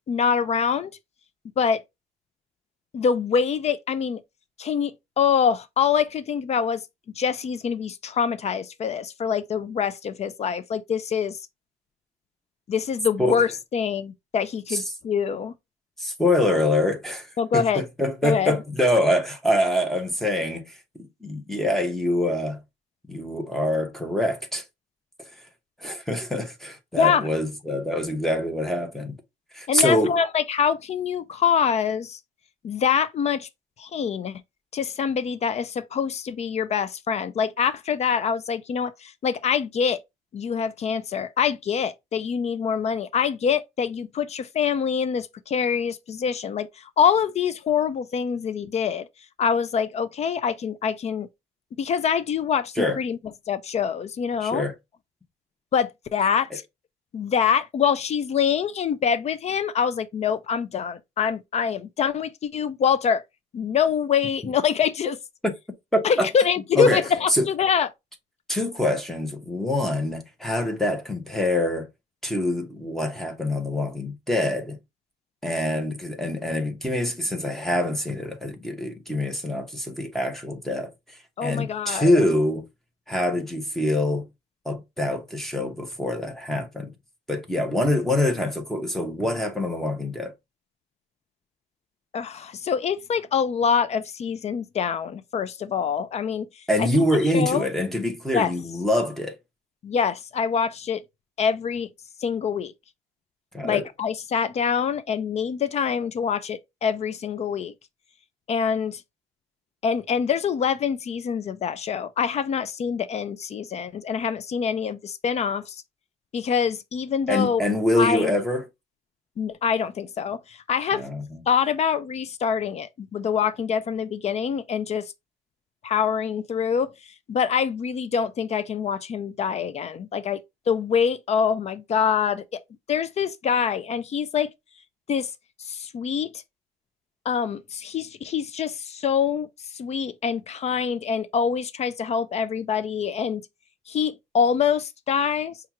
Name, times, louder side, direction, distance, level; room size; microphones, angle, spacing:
voice 1, 0.1-0.9 1.6-1.8 2.9-4.2 4.6-6.8 7.2-11.4 12.7-15.5 17.4-17.8 18.2-18.6 27.0-27.3 29.7-32.2 32.6-33.5 33.8-34.4 34.7-40.0 40.3-49.1 49.4-51.3 51.8-53.2 53.5-54.6 55.7-56.5 57.1-63.2 63.5-65.2 66.0-67.9 81.4-82.1 92.1-96.9 97.3-97.7 98.3-98.5 99.8-101.0 101.4-101.9 102.2-102.7 103.6-107.7 108.5-109.0 109.8-115.8 116.3-117.6 118.0-118.3 119.4-121.0 121.5-125.0 125.8-126.9 127.3-130.4 130.7-132.4 132.9-134.5 135.1-135.3 135.6-136.4 137.3-139.5 139.7-143.4 143.9-145.5, left 7 dB, 40° left, 0.4 m, -25 dB
voice 2, 16.0-22.6 23.1-24.6 25.8-29.2 29.5-30.2 52.8-53.0 54.4-54.7 65.4-65.5 65.9-66.3 66.7-67.0 67.3-67.5 68.5-71.9 72.2-74.8 75.4-82.7 83.1-84.2 84.6-86.9 87.3-90.3 96.7-99.4 103.5-103.8 117.3-118.6 120.9-121.4, left 1 dB, ahead, 1.1 m, -25 dB
5.5 x 2.4 x 3.0 m
cardioid pair, 110°, 17 cm